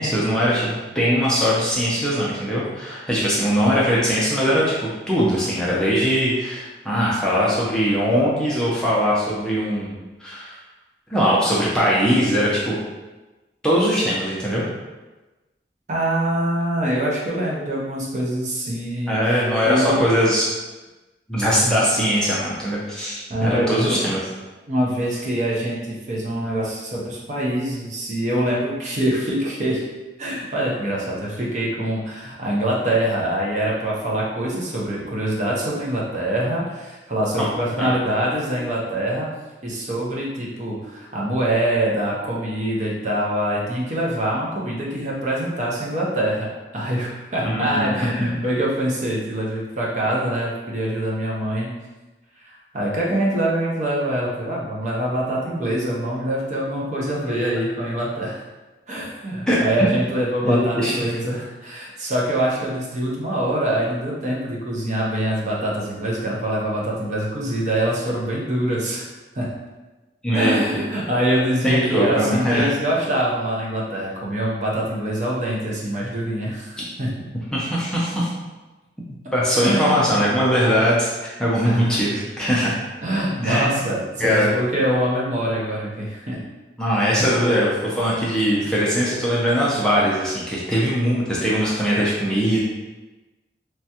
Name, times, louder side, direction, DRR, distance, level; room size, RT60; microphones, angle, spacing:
voice 1, 0.0-10.6 11.1-12.8 13.6-14.7 19.1-20.4 21.3-24.2 37.4-37.9 47.4-47.9 59.5-59.9 60.4-61.1 70.2-70.8 71.6-72.7 76.8-76.9 77.5-78.3 79.3-82.8 83.4-83.9 84.2-84.5 86.8-92.6, equal, 5° left, -7 dB, 0.4 m, -21 dB
voice 2, 15.9-20.0 21.6-21.8 23.3-24.0 24.7-29.8 30.2-39.3 39.6-46.5 46.7-51.7 52.4-58.4 58.9-69.1 69.3-69.5 70.3-77.1 79.5-80.2 81.6-81.9 83.0-86.4, right 1 dB, 40° right, -4 dB, 0.6 m, -24 dB
3.2 x 2.2 x 2.8 m, 1.1 s
head